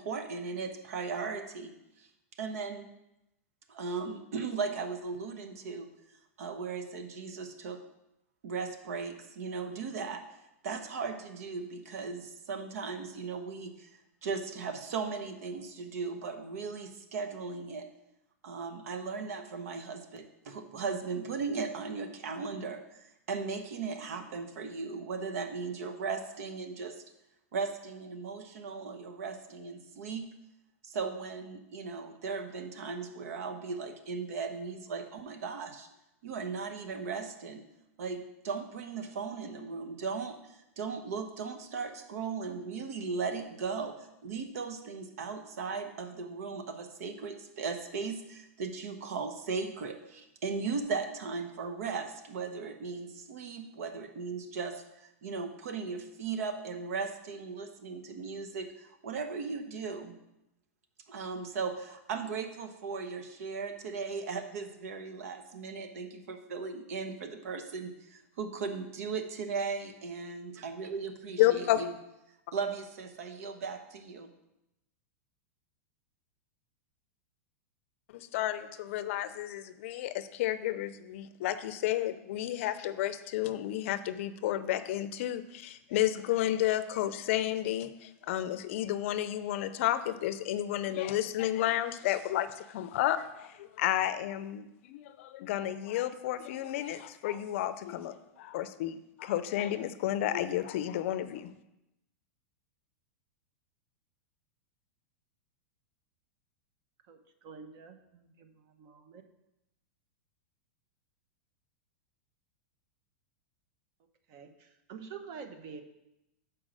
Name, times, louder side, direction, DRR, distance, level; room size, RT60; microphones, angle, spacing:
voice 1, 0.0-1.7 2.0-2.1 2.4-2.9 3.7-5.9 6.4-7.8 8.4-10.2 10.6-13.9 14.2-17.9 18.4-27.0 27.5-30.3 30.8-35.9 36.2-37.6 38.0-60.2 61.1-71.9 72.5-74.3, right 5 dB, 75° right, 7 dB, 1.0 m, -37 dB
voice 2, 71.4-71.8 78.1-101.5, left 13 dB, 55° left, 13 dB, 0.5 m, -31 dB
voice 3, 107.4-108.5 108.8-109.2 114.3-114.5 114.9-115.8, right 6 dB, 40° right, 7 dB, 0.9 m, -46 dB
6.3 x 4.6 x 6.2 m, 0.89 s
supercardioid pair, 150°, 8 cm